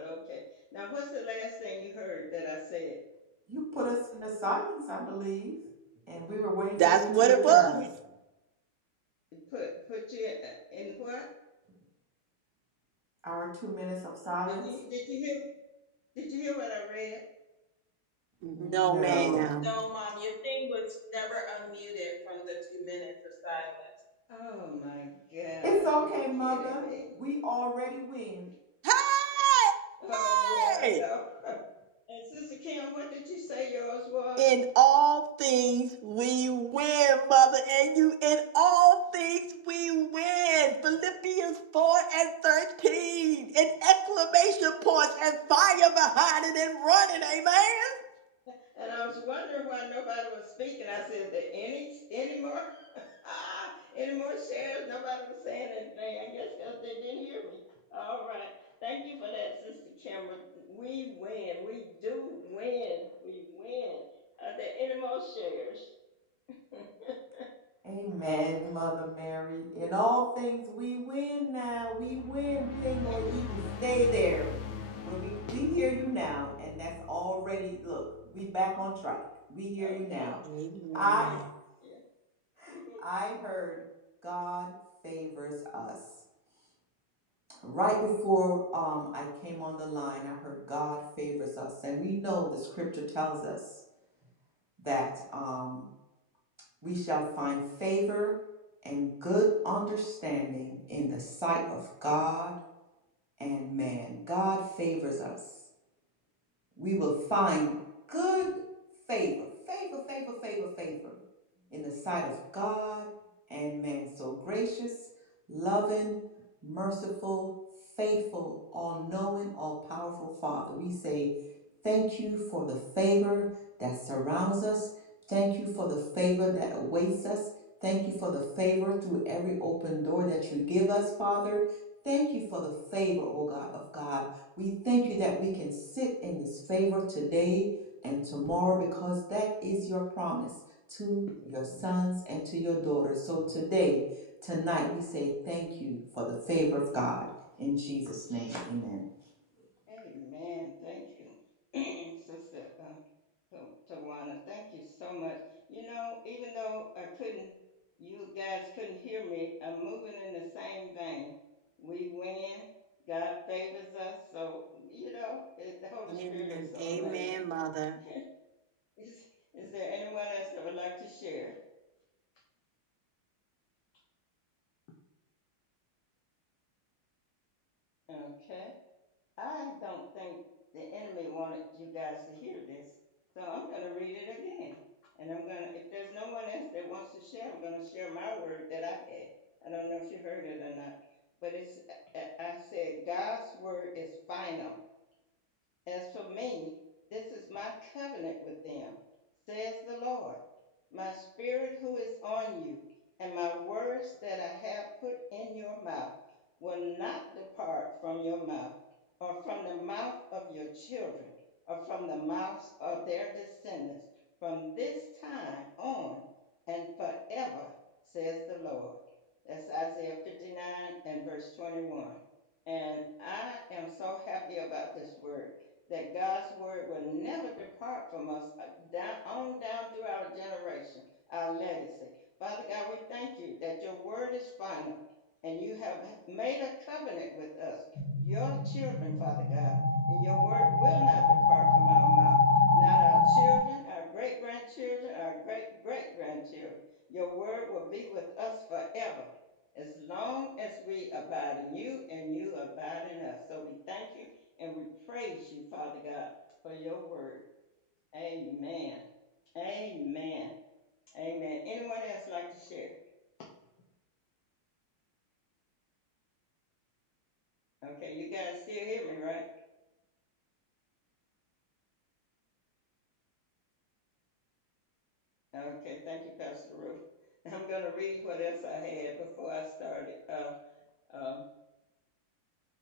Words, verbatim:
Okay. Now, what's the last thing you heard that I said? You put us in the silence, I believe, and we were waiting. That's what it was. Put put you in what? Our two minutes of silence. Did you, did you hear? Did you hear what I read? No, no. ma'am. No, Mom. Your thing was never unmuted from the two minutes of silence. Oh my God. It's okay, Mother. We already win. Hey! Oh, hey! Yeah, and Sister Kim, what did you say yours was? In all things we win, Mother. And you, in all things we win. Philippians four and thirteen. And exclamation points and fire behind it and running. Amen. And I was wondering why nobody was speaking. I said, "Is there any any more any more shares?" Nobody was saying anything. I guess because they didn't hear me. All right. Thank you for that, Sister Kimber. We win. We do win. We win. Are there any more shares? Amen, Mother Mary. In all things we win now. We win. We ain't going to even stay there. When we, we hear you now, and that's already, look, we back on track. We hear you now. I, I heard God favors us. Right before um, I came on the line, I heard God favors us. And we know the scripture tells us that um, we shall find favor and good understanding in the sight of God and man. God favors us. We will find good favor, favor, favor, favor, favor in the sight of God and man. So gracious, loving, merciful, faithful, all-knowing, all-powerful Father, we say thank you for the favor that surrounds us. Thank you for the favor that awaits us. Thank you for the favor through every open door that you give us, Father. Thank you for the favor, oh God, of God. We thank you that we can sit in this favor today and tomorrow because that is your promise to your sons and to your daughters. So today, tonight, we say thank you for the favor of God. In Jesus' name, amen. Amen. Thank you, Sister uh, Tawana. Thank you so much. You know, even though I couldn't, you guys couldn't hear me, I'm moving in the same vein. We win. God favors us. So, you know, it, the Holy Spirit is so amazing. Amen, Mother. is, is there anyone else that would like to share? Okay. I don't think the enemy wanted you guys to hear this, so I'm going to read it again. And I'm going to, if there's no one else that wants to share, I'm going to share my word that I had. I don't know if you heard it or not, but it's, I said, God's word is final. As for me, this is my covenant with them, says the Lord. My spirit who is on you, and my words that I have put in your mouth will not depart from your mouth, or from the mouth of your children, or from the mouths of their descendants, from this time on and forever, says the Lord. That's Isaiah fifty-nine and verse twenty-one. And I am so happy about this word, that God's word will never depart from us down, on down through our generation, our legacy. Father God, we thank you that your word is final, and you have made a covenant with us, your children, Father God, and your word will not depart from our mouth, not our children, our great-grandchildren, our great-great-grandchildren. Your word will be with us forever, as long as we abide in you and you abide in us. So we thank you and we praise you, Father God, for your word. Amen. Amen. Amen. Anyone else like to share? Okay, you guys still hear me, right? Okay, thank you, Pastor Ruth. I'm going to read what else I had before I started. Uh, um,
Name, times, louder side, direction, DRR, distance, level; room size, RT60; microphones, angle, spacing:
voice 1, 0.0-3.0 9.3-11.3 14.5-15.5 16.2-17.2 24.3-27.1 30.0-31.6 32.1-34.5 48.5-57.6 57.9-64.0 64.4-65.9 66.7-67.5 73.0-73.2 75.5-75.9 79.8-80.3 80.9-81.4 81.8-82.0 82.7-83.0 87.8-88.1 149.9-151.3 151.7-153.0 153.5-155.4 155.7-157.5 158.0-161.3 161.8-162.7 163.1-167.4 167.9-168.2 169.0-169.3 169.5-171.6 178.1-178.7 179.4-180.4 180.7-182.8 183.4-184.8 185.2-189.3 189.6-190.9 191.4-194.8 195.9-196.7 197.1-199.0 199.5-200.4 200.9-202.8 203.2-206.1 206.6-208.7 209.2-211.3 211.7-214.0 214.4-216.2 216.7-217.7 218.1-219.0 219.5-222.2 222.7-225.5 225.9-231.0 231.3-232.1 232.4-235.0 235.4-237.8 238.1-239.8 240.1-242.4 242.7-246.8 247.1-249.3 249.8-254.3 254.6-256.3 256.6-257.4 258.1-259.0 259.6-260.5 261.1-262.9 267.8-269.5 275.5-277.0 277.4-280.6 281.1-281.4, left 3 dB, 70° left, -1 dB, 1.9 m, -39 dB
voice 2, 3.5-5.6 6.1-7.8 13.2-14.6 18.6-19.5 25.6-26.8 27.2-28.5 67.8-74.5 75.0-78.0 78.3-79.2 79.5-80.4 80.9-81.3 82.6-83.8 84.2-84.7 85.0-85.9 87.6-93.6 94.8-95.8 96.8-98.3 98.8-102.5 103.4-105.3 106.8-107.8 108.1-108.5 109.1-109.3 109.7-111.1 111.7-113.1 113.5-114.9 115.5-116.2 116.6-117.5 118.0-121.3 121.8-123.5 123.8-124.9 125.3-127.4 127.8-131.6 132.0-134.2 134.6-137.7 138.0-140.5 140.9-144.0 144.4-147.3 147.6-149.0, equal, 15° right, -4 dB, 1.8 m, -31 dB
voice 3, 6.8-7.9 18.4-19.7 28.8-29.7 30.1-31.0 34.4-48.0 80.5-81.0 166.1-168.0, right 10 dB, 70° right, 7 dB, 0.9 m, -25 dB
voice 4, 19.6-20.8 21.1-23.1 23.4-23.9, left 1 dB, 40° left, -1 dB, 1.8 m, -36 dB
sound 1, 71.8-78.4, left 7 dB, 90° left, 1.6 m, -40 dB
sound 2, 238.0-243.6, left 4 dB, 55° left, 2.2 m, -24 dB
5.7 x 4.8 x 5.2 m, 0.96 s
omnidirectional pair, 2.2 m